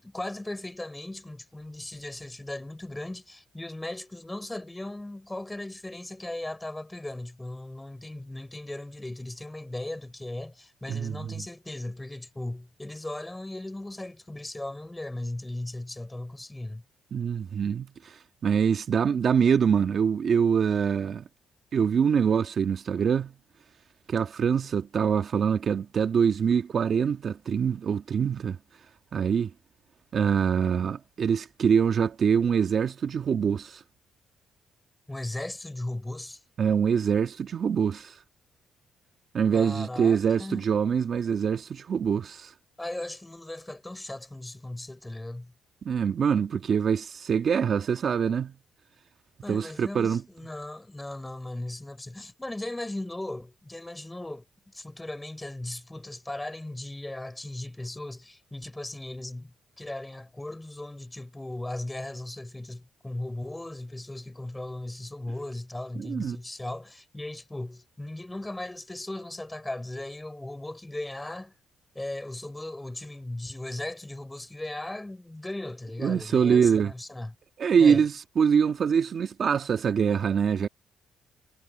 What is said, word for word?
quase perfeitamente, com tipo, um índice de assertividade muito grande, e os médicos não sabiam qual que era a diferença que a I A estava pegando, tipo, não, não, enten- não entenderam direito. Eles têm uma ideia do que é, mas eles não têm Uhum. certeza, porque, tipo, eles olham e eles não conseguem descobrir se é homem ou mulher, mas a inteligência artificial estava conseguindo. Uhum. Mas dá, dá medo, mano. Eu, eu, eh, eu vi um negócio aí no Instagram que a França tava falando que até dois mil e quarenta, trinta ou trinta, aí, ah, eles queriam já ter um exército de robôs. Um exército de robôs? É, um exército de robôs. Ao invés de ter Caraca. exército de homens, mas exército de robôs. Ah, eu acho que o mundo vai ficar tão chato quando isso acontecer, tá ligado? É, mano, porque vai ser guerra, você sabe, né? Mano, Estamos se imagina você. preparando. Não, não, não, mano, isso não é possível. Mano, já imaginou, já imaginou futuramente as disputas pararem de atingir pessoas e, tipo assim, eles criarem acordos onde, tipo, as guerras vão ser feitas com robôs e pessoas que controlam esses robôs e tal, inteligência Hum, artificial. E aí, tipo, ninguém, nunca mais as pessoas vão ser atacadas. E aí o robô que ganhar, é, o, robô, o time, de, o exército de robôs que ganhar, ganhou, tá vai ligado? É ser o bem assim que vai líder. funcionar. É, e É. eles poderiam fazer isso no espaço, essa guerra, né? Já.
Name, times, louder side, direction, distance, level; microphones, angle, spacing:
voice 1, 0.0-16.8 35.1-36.4 39.5-40.7 42.8-45.5 49.4-71.5 71.9-77.3 77.8-78.0, left 1 dB, 10° left, 5.8 m, -37 dB
voice 2, 10.9-11.4 17.1-21.2 21.7-23.3 24.1-28.6 29.1-29.5 30.1-33.8 36.6-38.2 39.3-42.5 45.8-48.5 49.5-50.2 66.0-66.4 76.0-76.9 77.6-80.7, right 7 dB, 55° right, 1.6 m, -24 dB
cardioid pair, 90°, 0 cm